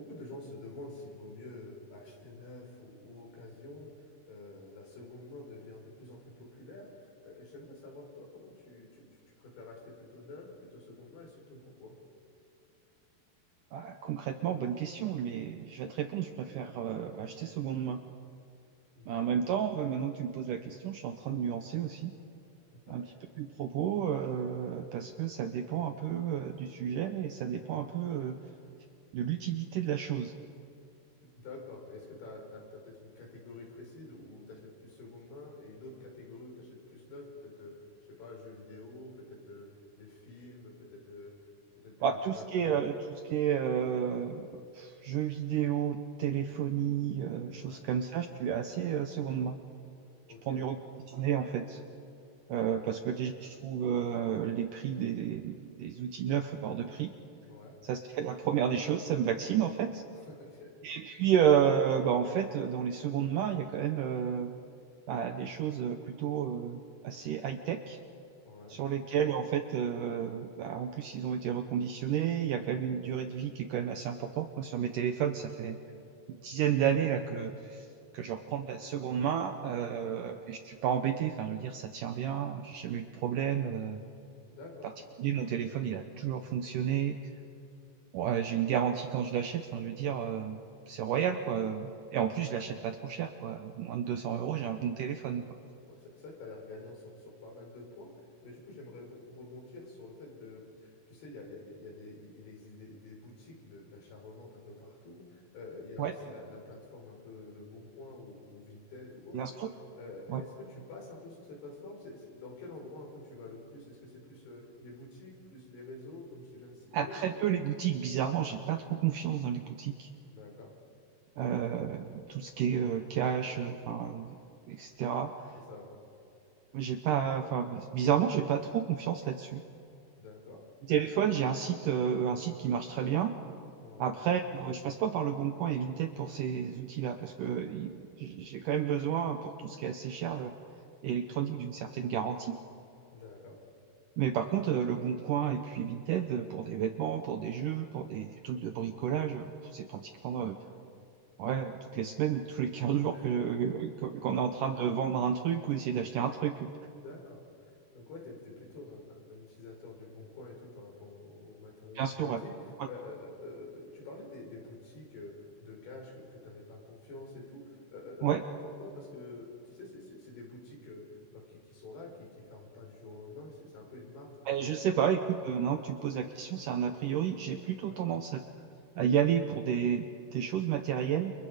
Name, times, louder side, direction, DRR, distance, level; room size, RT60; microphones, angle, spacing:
voice 1, 0.0-11.9 18.9-19.2 22.9-23.2 31.2-37.7 38.2-41.3 41.7-42.9 47.5-47.8 50.3-50.6 52.7-52.8 57.5-57.8 60.1-60.7 68.4-68.8 79.9-80.2 84.5-84.9 95.9-109.4 110.0-117.4 120.3-120.7 125.7-126.0 130.2-130.6 133.8-134.1 143.1-143.6 153.1-153.4 157.0-162.5 162.9-168.3 168.6-174.3 174.6-175.1 175.7-176.0 177.8-178.0, left 2 dB, 70° left, 0 dB, 6.8 m, -48 dB
voice 2, 13.7-18.0 19.1-22.1 22.9-23.0 23.4-28.4 29.1-30.3 42.0-43.0 43.3-49.6 50.5-50.8 51.1-51.8 52.5-57.1 57.8-60.0 60.8-64.5 65.1-68.0 68.7-75.8 76.3-77.9 78.1-84.0 85.2-87.2 88.1-90.6 90.9-95.4 106.0-106.1 109.3-109.7 110.3-110.4 116.9-120.1 121.4-124.4 124.7-125.4 126.7-129.6 130.9-133.4 134.0-140.5 141.0-142.6 144.2-150.6 151.4-156.7 162.0-162.4 162.8-162.9 168.2-168.4 174.5-175.2 175.4-178.4 179.0-181.3, right 9 dB, 75° right, 6 dB, 2.0 m, -31 dB
29.5 x 29.0 x 5.1 m, 2.5 s
omnidirectional pair, 4.8 m